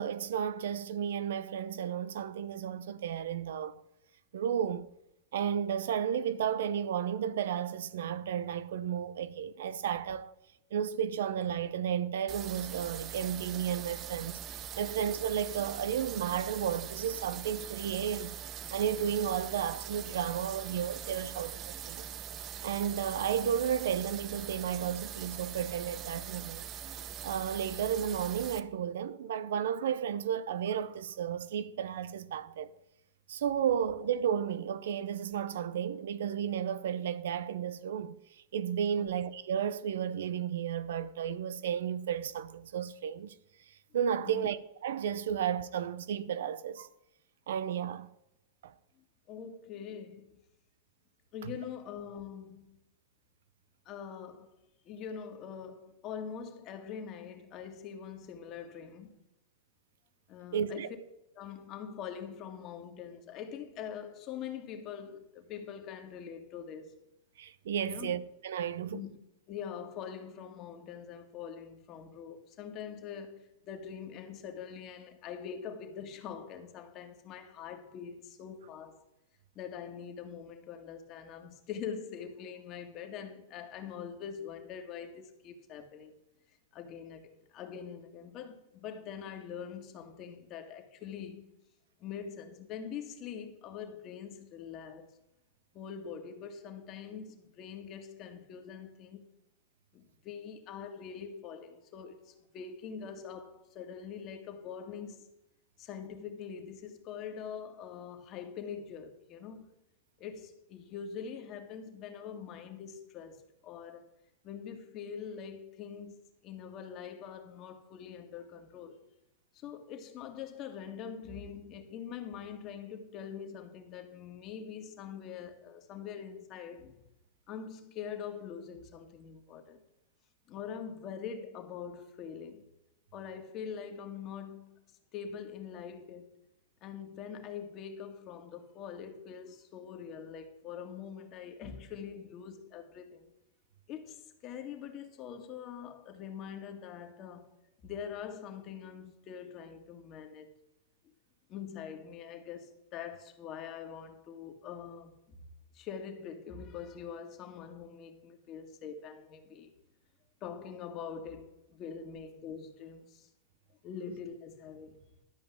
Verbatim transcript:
So it's not just me and my friends alone, something is also there in the room. And uh, suddenly, without any warning, the paralysis snapped and I could move again. I sat up, you know, switch on the light, and the entire room was uh, empty, me and my friends. My friends were like, uh, are you mad or what? This is something three a m and you're doing all the absolute drama over here. They were shouting at me. And uh, I don't want to tell them because they might also feel so threatened at that moment. Uh, later in the morning, I told them, but one of my friends were aware of this uh, sleep paralysis back then. So they told me, okay, this is not something because we never felt like that in this room. It's been like years we were living here, but uh, you were saying you felt something so strange. No, nothing like that, just you had some sleep paralysis. And yeah, Okay. You know, um, uh, you know, uh, almost every night I see one similar dream. Uh, is I feel it? like I'm, I'm falling from mountains. I think uh, so many people people can relate to this. You Yes, know, yes, and I do. yeah, falling from mountains and falling from roofs. Sometimes uh, the dream ends suddenly, and I wake up with the shock. And sometimes my heart beats so fast that I need a moment to understand I'm still safely in my bed, and I- I'm always wondered why this keeps happening again, again, again and again. But but then I learned something that actually made sense. When we sleep, our brains relax whole body, but sometimes brain gets confused and think we are really falling, so it's waking us up suddenly like a warning. S- scientifically this is called a, a hypenic jerk, you know. It's usually happens when our mind is stressed or when we feel like things in our life are not fully under control. So it's not just a random dream i- in my mind trying to tell me something that maybe somewhere uh, somewhere inside I'm scared of losing something important, or I'm worried about failing, or I feel like I'm not stable in life yet. And when I wake up from the fall, it feels so real. Like for a moment, I actually lose everything. It's scary, but it's also a reminder that uh, there are something I'm still trying to manage inside me. I guess that's why I want to uh, share it with you, because you are someone who make me feel safe, and maybe talking about it will make those dreams little less heavy.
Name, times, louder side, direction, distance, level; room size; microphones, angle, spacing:
voice 1, 0.0-3.8 4.3-4.9 5.3-10.3 10.7-18.4 18.7-22.1 22.6-26.7 27.2-32.7 33.3-38.2 38.5-43.4 43.9-46.9 47.5-48.1 48.6-48.7 51.4-51.5 60.5-60.9 67.4-69.0, right 8 dB, 80° right, 0.7 m, -33 dB
sound 1, 12.3-28.6, right 9 dB, 35° right, 0.9 m, -42 dB
voice 2, 49.3-50.3 51.3-52.8 53.9-54.5 54.9-59.2 60.3-61.0 61.4-67.1 67.9-68.1 68.9-69.2 69.5-79.0 79.6-86.2 86.7-91.5 92.0-95.1 95.7-99.2 99.9-105.3 105.8-109.7 110.2-114.1 114.4-119.0 119.5-126.9 127.5-129.8 130.5-132.7 133.1-134.8 135.1-136.3 136.8-143.3 143.9-147.5 147.8-150.5 151.5-155.4 155.7-159.7 160.4-163.3 163.8-165.0, left 7 dB, 40° left, 2.1 m, -44 dB
12.5 x 5.3 x 8.5 m
hypercardioid pair, 120°, 0 cm